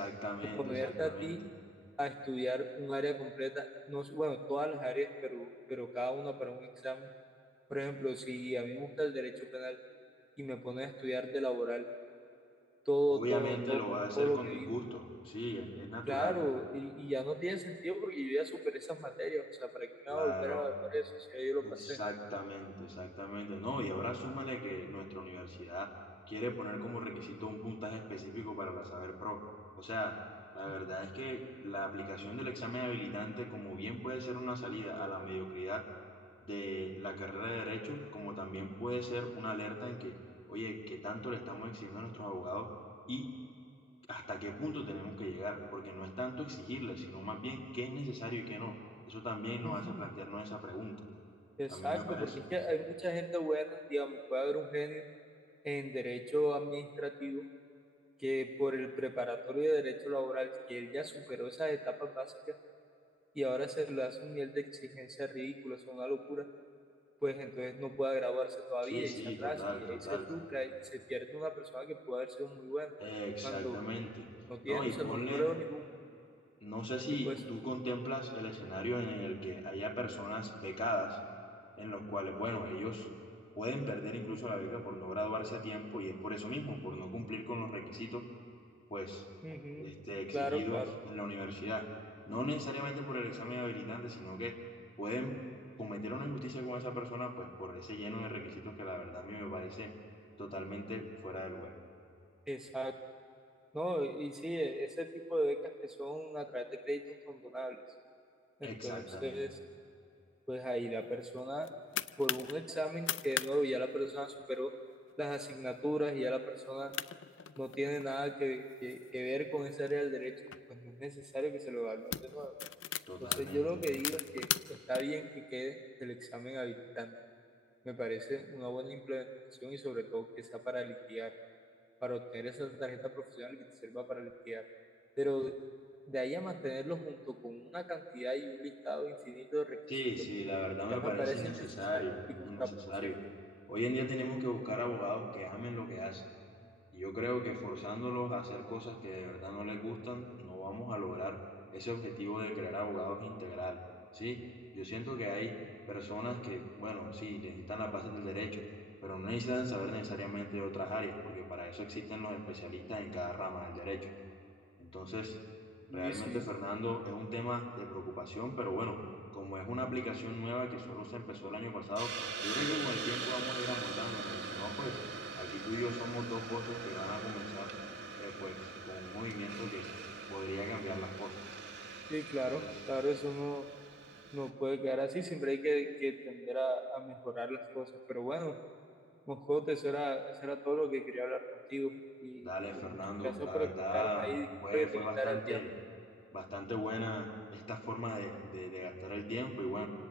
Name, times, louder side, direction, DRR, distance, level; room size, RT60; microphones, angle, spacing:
voice 1, 0.0-1.4 13.1-16.4 20.1-20.7 21.6-25.9 26.3-29.4 29.8-30.2 30.5-35.8 36.4-40.2 40.5-42.7 43.1-43.3 44.1-48.8 49.1-51.0 51.7-52.3 68.9-70.3 73.0-74.3 74.6-75.4 76.6-81.2 81.8-83.1 83.6-88.2 88.9-89.2 89.8-91.9 92.3-94.5 95.0-95.3 95.8-99.9 100.4-101.7 108.6-109.4 123.1-123.8 139.9-142.2 142.4-143.2 143.7-146.3 146.9-151.4 151.7-153.8 154.1-154.4 154.7-155.6 155.9-158.6 159.0-164.1 164.8-165.4 165.9-169.0 169.3-172.1 172.4-175.0 175.4-177.7 178.2-179.9 180.3-181.4 182.6-182.8 192.4-195.7 196.3-199.9, equal, 30° left, 1 dB, 2.9 m, -39 dB
voice 2, 0.5-1.4 2.0-7.1 7.7-9.8 10.4-11.9 12.8-13.8 14.2-14.8 16.1-22.0 30.7-31.0 49.6-50.1 51.6-55.0 55.6-57.4 58.2-62.6 63.4-66.5 67.2-72.9 73.4-73.8 74.4-75.9 77.2-77.4 89.4-90.0 90.3-90.9 92.3-92.6 102.5-103.0 103.7-107.0 107.3-107.8 108.6-109.6 110.5-111.7 112.2-114.7 115.2-116.9 117.6-120.3 120.7-122.5 123.2-127.1 127.8-129.3 129.6-131.4 132.0-134.7 135.2-135.6 136.1-139.8 140.9-141.7 141.9-142.0 142.4-142.7 143.0-143.1 165.9-166.5 182.1-183.7 184.3-188.6 189.3-191.4 191.7-191.9 192.2-193.0 193.2-194.5 194.7-195.6, equal, 5° right, 1 dB, 0.9 m, -37 dB
sound 1, 111.4-112.5 112.9-113.5 113.8-113.9 114.2-114.6 115.1-115.3 115.8-115.9 116.6-116.7 116.9-118.1 118.7-120.6 121.3-121.5 121.9-125.0, left 11 dB, 85° left, 0.5 m, -39 dB
Hiss, 172.0-184.5, right 4 dB, 65° right, 1.8 m, -42 dB
27.5 x 18.0 x 8.6 m, 2.7 s
head